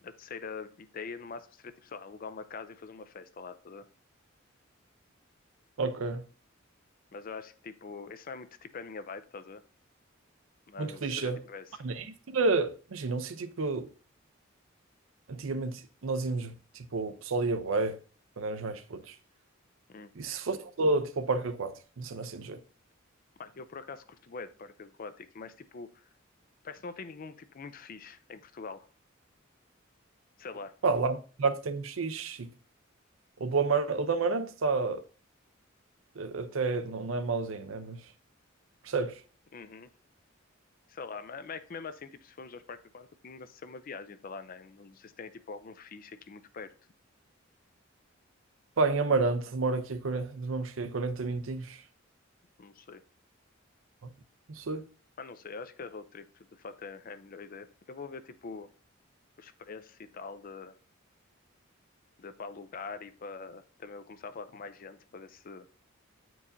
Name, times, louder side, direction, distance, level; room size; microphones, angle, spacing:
voice 1, 0.0-3.8 7.1-9.6 10.7-11.8 19.9-20.1 23.4-26.1 26.6-28.9 30.4-30.7 39.5-39.9 40.9-46.7 52.6-53.0 55.2-56.3 56.5-58.7 59.4-60.7 62.2-65.7, left 4 dB, 45° left, 0.5 m, -44 dB
voice 2, 5.8-6.2 10.8-11.4 11.8-12.1 12.3-13.9 15.3-18.0 18.4-19.1 20.1-22.6 30.8-32.5 33.4-35.0 36.2-38.0 38.8-39.2 48.8-51.8 54.5-54.8, right 3 dB, 75° right, 0.6 m, -30 dB
8.5 x 4.6 x 2.6 m
head